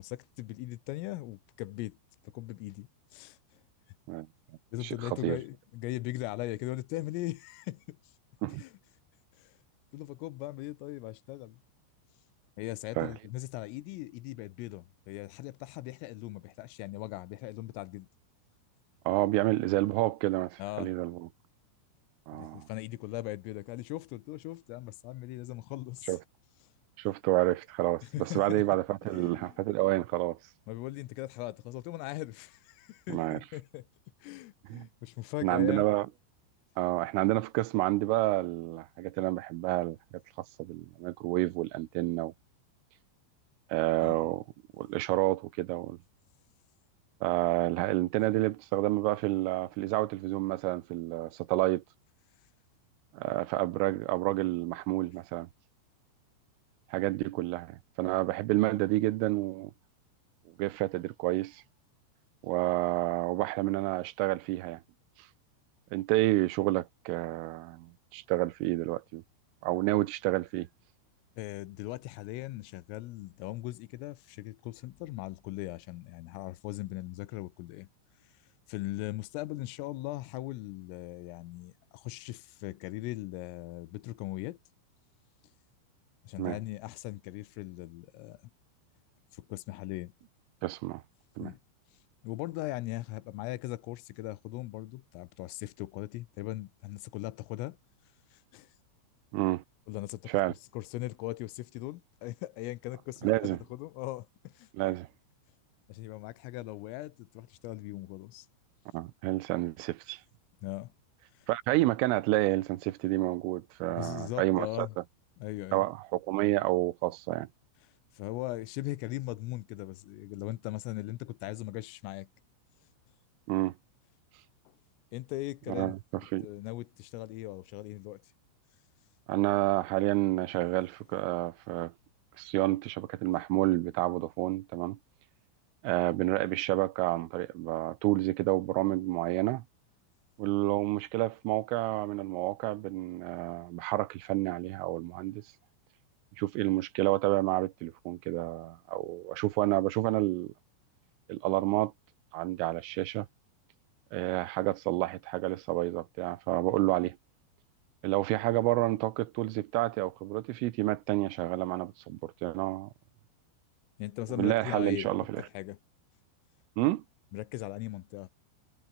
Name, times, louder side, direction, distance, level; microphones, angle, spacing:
voice 1, 0.0-2.0 2.2-3.6 4.7-8.2 8.5-8.7 9.3-9.6 9.9-11.6 12.6-18.1 20.6-21.0 22.3-26.2 26.6-26.7 28.0-28.7 29.1-29.6 30.7-33.9 34.2-35.8 44.0-44.2 52.4-52.5 71.4-77.9 78.2-84.6 86.3-88.4 89.3-90.1 91.4-91.6 91.9-97.8 98.0-98.8 99.9-104.7 105.9-108.5 110.6-110.9 111.3-111.5 113.9-115.0 115.4-115.9 117.8-122.3 124.7-124.8 125.1-128.3 164.0-165.8 167.3-168.3, left 18 dB, 85° left, 3.7 m, -39 dB
voice 2, 19.1-21.2 22.3-22.7 26.1-26.2 27.0-30.4 33.1-33.4 34.7-34.9 35.4-36.1 36.8-40.0 40.6-42.3 43.7-44.4 44.8-46.0 47.2-51.8 53.1-55.5 56.9-59.7 60.6-61.6 62.4-64.8 65.9-69.2 69.6-70.7 86.4-86.6 90.6-91.0 91.4-91.5 99.3-99.6 100.3-100.5 103.2-103.6 104.7-105.1 108.9-110.2 111.5-114.9 115.7-117.5 123.5-123.7 125.7-126.0 126.3-126.5 129.3-131.9 132.4-135.0 135.8-139.6 140.4-145.4 146.4-150.5 151.3-151.9 152.3-153.3 154.1-157.2 158.0-162.9 164.4-165.4 166.8-167.0, right 18 dB, 80° right, 3.6 m, -29 dB
omnidirectional pair, 5.8 m